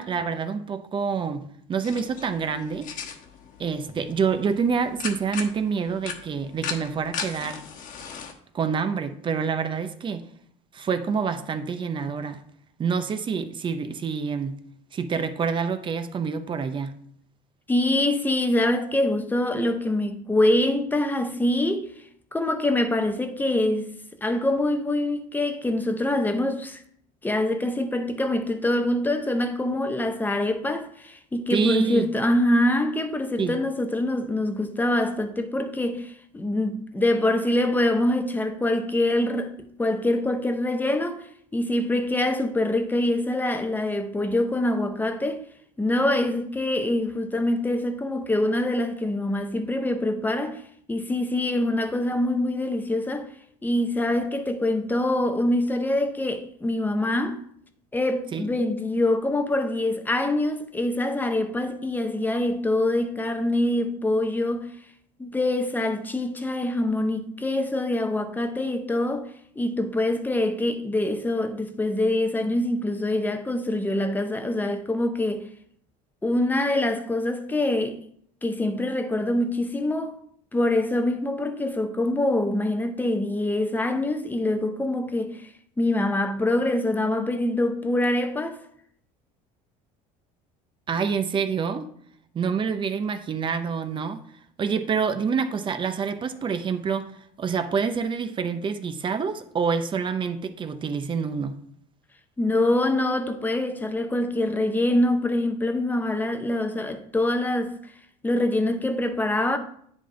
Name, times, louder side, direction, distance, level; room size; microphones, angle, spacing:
voice 1, 0.0-2.9 3.6-7.6 8.5-10.3 10.7-12.4 12.8-14.6 14.9-17.0 31.5-32.1 33.4-33.6 58.3-58.4 90.9-91.9 92.3-94.2 94.6-97.1 97.4-101.6, right 6 dB, 30° right, 0.6 m, -27 dB
sound 1, 1.8-8.3, left 6 dB, 50° left, 1.2 m, -38 dB
voice 2, 17.7-21.9 22.3-23.9 24.2-26.8 27.2-41.3 41.5-45.4 45.8-50.6 50.9-53.3 53.6-57.4 57.9-64.7 65.2-69.3 69.6-75.5 76.2-78.0 78.4-80.2 80.5-85.5 85.8-88.6 102.4-107.8 108.2-109.6, left 1 dB, 10° left, 0.7 m, -24 dB
9.9 x 3.4 x 3.8 m
supercardioid pair, 115°, 17 cm